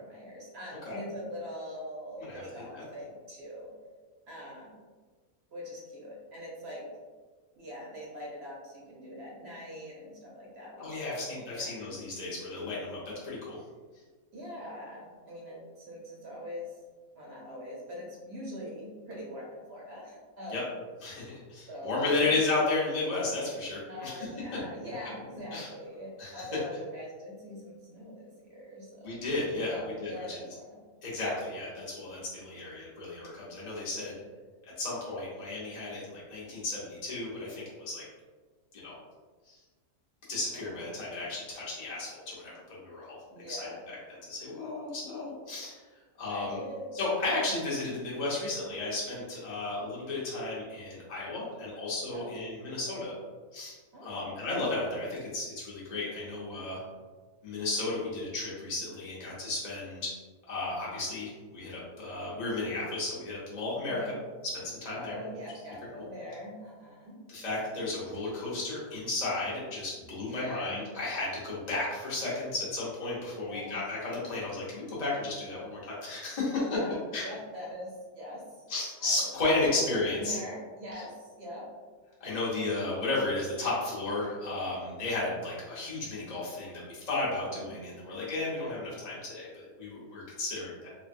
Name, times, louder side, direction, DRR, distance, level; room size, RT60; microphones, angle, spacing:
voice 1, 0.0-3.7 4.3-4.8 5.5-6.9 7.6-11.9 14.3-16.7 17.1-20.6 21.7-22.4 23.9-29.3 29.6-30.8 40.5-41.0 43.3-43.8 46.3-46.9 47.3-47.5 52.1-52.6 53.9-54.6 63.9-64.1 64.9-67.2 70.2-70.9 73.4-73.9 76.7-78.4 79.0-81.7 87.6-87.7, equal, 55° right, -4 dB, 0.8 m, -43 dB
voice 2, 10.8-13.6 20.5-20.6 21.0-24.3 24.5-24.6 25.5-25.7 26.2-26.4 29.0-30.4 31.0-34.2 34.8-38.0 38.7-38.9 39.5-39.6 40.3-43.2 43.5-45.8 46.2-46.6 46.9-53.1 53.5-53.8 54.0-56.8 57.4-60.1 60.5-64.0 64.5-65.1 67.3-76.8 77.1-77.3 78.7-80.4 82.2-90.9, left 2 dB, 40° left, -7 dB, 0.6 m, -33 dB
3.3 x 2.1 x 2.5 m, 1.4 s
omnidirectional pair, 1.6 m